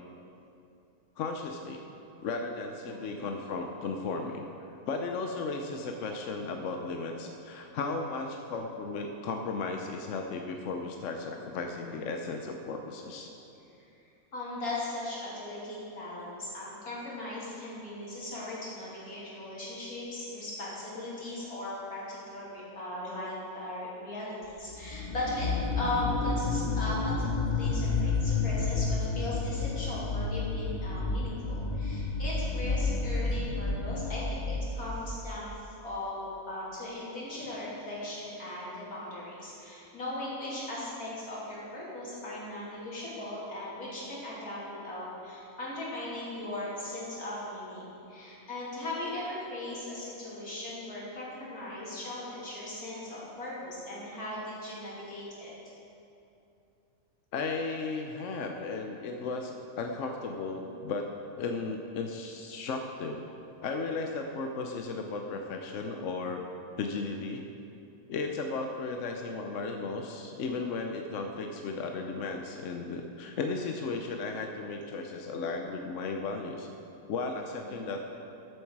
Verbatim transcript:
consciously rather than simply conform, conforming. But it also raises a question about limits. How much compromi- compromise is healthy before we start sacrificing the essence of purposes? Um, that's such a delicate balance. Um, compromise can be necessary to navigate relationships, responsibilities, or practical re- uh, reli- uh, re- realities. But when it um, consist- uh, constantly supre- suppresses what feels essential or deeply uh, meaningful, it risks eroding purpose. I think it comes down f- of uh, to intentional reflection and boundaries, knowing which aspects of your purpose are non-negotiable and which can adapt without undermining your sense of meaning. And have you ever faced a situation where compromise challenged your sense of purpose, and how did you navigate it? I have, and it was uncomfortable but in, instructive. I realized that purpose isn't about perfection or rigidity. It's about prioritizing what matters most, even when it conflicts with other demands. And in this situation, I had to make choices aligned with my values while accepting that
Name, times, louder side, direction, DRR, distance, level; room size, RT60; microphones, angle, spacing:
voice 1, 1.2-1.8 2.2-4.5 4.9-13.3 57.3-61.1 61.4-63.2 63.6-66.4 66.8-67.4 68.1-76.7 77.1-78.0, left 3 dB, 65° left, 3 dB, 1.0 m, -35 dB
voice 2, 14.3-55.5 77.6-77.8, left 1 dB, 80° left, -7 dB, 3.4 m, -38 dB
sound 1, 24.7-35.4, left 3 dB, 45° left, 0.6 m, -30 dB
13.5 x 8.0 x 4.7 m, 2.8 s
omnidirectional pair, 1.5 m